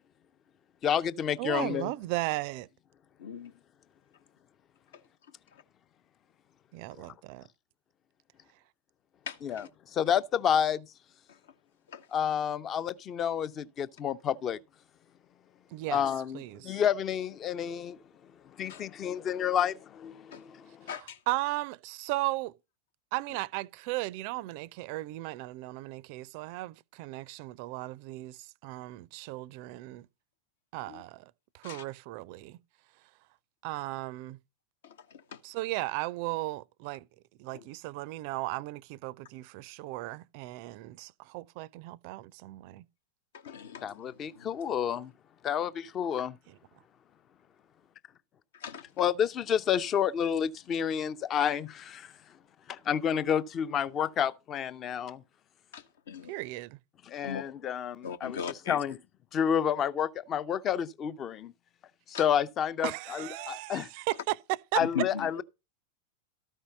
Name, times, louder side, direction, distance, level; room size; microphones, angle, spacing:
voice 1, 0.8-1.9 6.9-7.1 9.4-10.9 12.1-14.6 15.9-18.0 18.6-20.9 43.8-45.1 45.4-46.4 49.0-52.1 52.7-55.2 57.0-59.0 59.3-61.5 62.1-63.9 64.8-65.4, left 8 dB, 30° left, 0.6 m, -30 dB
voice 2, 1.4-2.7 6.7-7.4 15.7-16.1 16.3-16.8 20.9-22.5 23.1-30.1 30.7-31.2 31.5-32.6 33.6-34.4 35.4-37.1 37.4-42.8 56.3-56.8 62.8-64.8, right 19 dB, 45° right, 0.4 m, -36 dB
voice 3, 3.2-3.5 9.3-9.7 11.9-12.0 18.7-18.8 20.3-20.4 20.9-21.2 30.9-31.0 31.6-31.8 43.4-43.9 48.6-48.8 55.7-56.3 57.2-57.4 58.0-58.8 64.9-65.1, left 7 dB, 60° left, 0.8 m, -38 dB
13.0 x 5.4 x 5.7 m
figure-of-eight pair, 90°, 0 cm